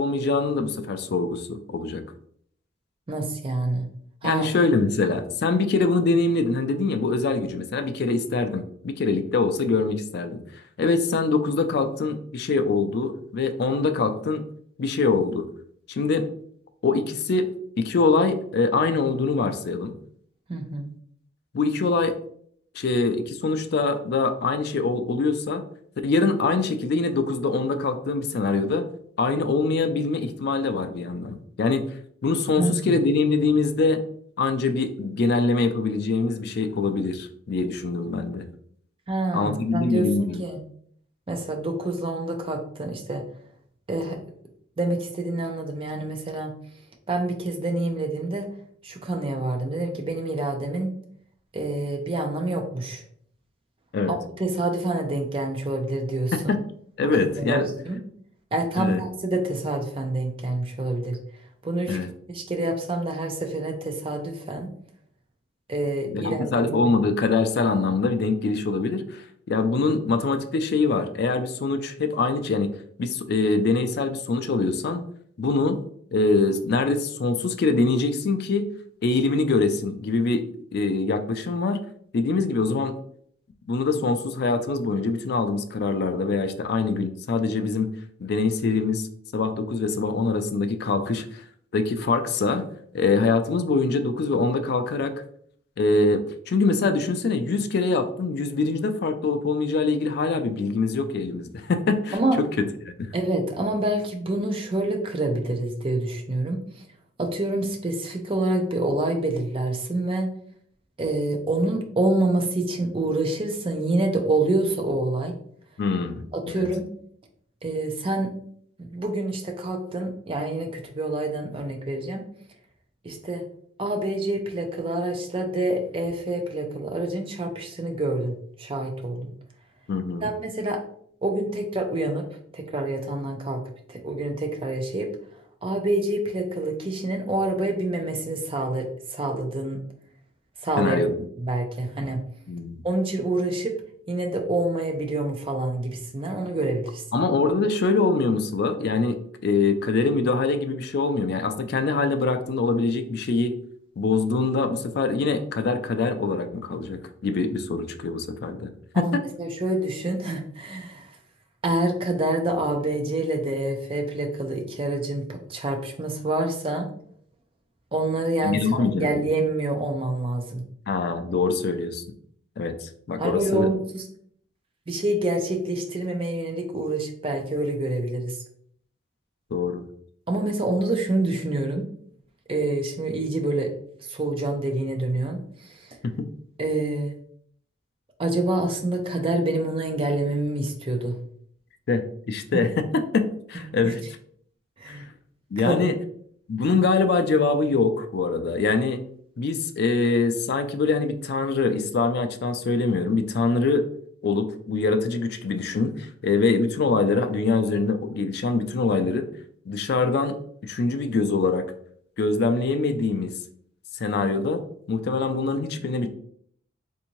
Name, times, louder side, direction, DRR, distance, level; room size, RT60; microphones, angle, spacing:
voice 1, 0.0-2.0 4.2-10.4 10.8-14.4 14.8-15.4 15.9-16.3 16.8-17.5 17.8-19.9 21.5-22.2 22.8-25.6 26.0-28.9 29.2-31.8 32.2-34.0 34.4-38.5 39.3-40.4 53.9-54.1 56.3-56.6 57.0-57.6 58.8-59.0 61.9-62.1 66.1-72.7 73.0-75.0 75.4-75.8 76.1-78.7 79.0-80.4 80.7-81.8 82.1-82.9 83.7-87.9 88.2-89.1 89.3-91.4 91.7-92.7 92.9-95.1 95.8-103.1 115.8-116.7 129.9-130.3 140.8-141.1 142.5-142.8 147.1-149.2 149.4-153.6 154.0-159.2 168.4-169.2 170.9-172.0 172.6-173.7 179.5-179.8 186.2-186.3 191.9-194.0 194.9-195.0 195.5-195.9 196.5-199.0 199.4-203.9 204.2-209.3 209.7-210.3 210.6-211.7 212.2-213.3 214.0-214.6 214.9-216.1, left 4 dB, 50° left, 9 dB, 0.3 m, -24 dB
voice 2, 3.1-3.9 4.2-4.5 20.5-20.9 32.6-33.0 39.1-40.6 41.3-43.2 43.9-44.2 44.8-46.5 47.1-48.5 48.8-50.9 51.5-53.0 54.1-56.3 57.0-58.0 58.5-61.2 61.6-62.0 62.3-64.7 65.7-66.9 102.1-102.4 103.1-106.6 107.2-110.3 111.0-115.3 116.3-116.9 117.6-118.3 118.9-122.2 123.0-123.4 123.8-129.3 130.2-130.8 131.2-132.3 132.5-135.1 135.6-139.8 140.6-141.0 141.4-142.2 142.8-143.7 144.1-147.2 158.9-161.1 161.6-166.9 167.9-168.6 168.9-170.6 173.2-174.0 174.9-178.4 180.3-181.9 182.5-183.7 184.1-185.4 185.7-185.8 186.6-187.1 188.2-191.2 192.5-192.6 193.5-193.9 194.8-195.1 195.6-196.0, right 2 dB, 25° right, 3 dB, 0.5 m, -27 dB
3.4 x 2.7 x 2.9 m, 0.63 s
head